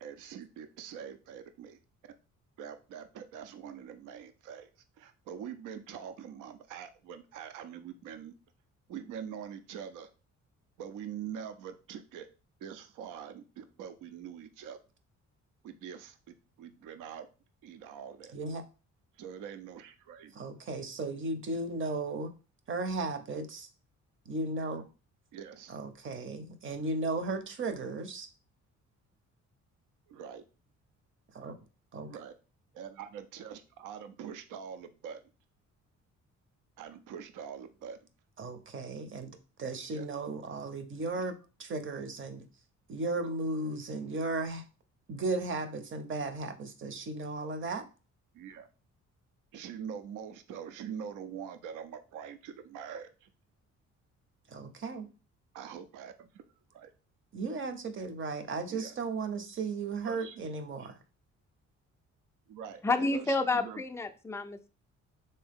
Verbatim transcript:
and she did the same thing to me. And that that that's one of the main things. But we've been talking, Mom. I, when, I, I mean, we've been we've been knowing each other, but we never took it this far. But we knew each other. We did. We we went out eat all that. Yeah. So it ain't no straight. Okay, so you do know her habits. You know. Yes. Okay, and you know her triggers. Right. Oh. Okay. Right. And I done test, I done pushed all the buttons. I done pushed all the buttons. Okay. And does she yeah. know all of your triggers and your moods and your good habits and bad habits? Does she know all of that? Yeah. She know most of it. She know the one that I'm going to bring to the marriage. Okay. I hope I answered it right. You answered it right. I just yeah. don't want to see you hurt anymore. Right. How do you feel about prenups, Mama?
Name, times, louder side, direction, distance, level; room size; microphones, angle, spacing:
voice 1, 0.0-1.8 2.6-4.7 5.0-8.4 8.9-10.1 10.8-12.3 12.6-14.8 15.6-17.3 17.6-18.3 19.2-20.3 25.3-25.8 30.1-30.4 32.1-32.3 32.7-35.2 36.8-38.0 39.9-40.1 41.1-41.2 48.3-48.7 49.5-53.3 55.5-56.9 58.7-58.9 60.0-60.4 60.8-60.9 62.5-63.8, right 8 dB, 90° right, 0.5 m, -44 dB
voice 2, 20.3-22.3 22.7-23.7 24.3-24.8 25.7-28.3 31.3-31.6 31.9-32.1 38.4-42.4 42.9-44.6 45.1-47.8 54.5-55.1 57.3-61.0, right 3 dB, 40° right, 0.6 m, -35 dB
voice 3, 62.8-64.7, left 3 dB, 10° left, 0.3 m, -30 dB
3.4 x 2.8 x 3.5 m
cardioid pair, 90°, 30 cm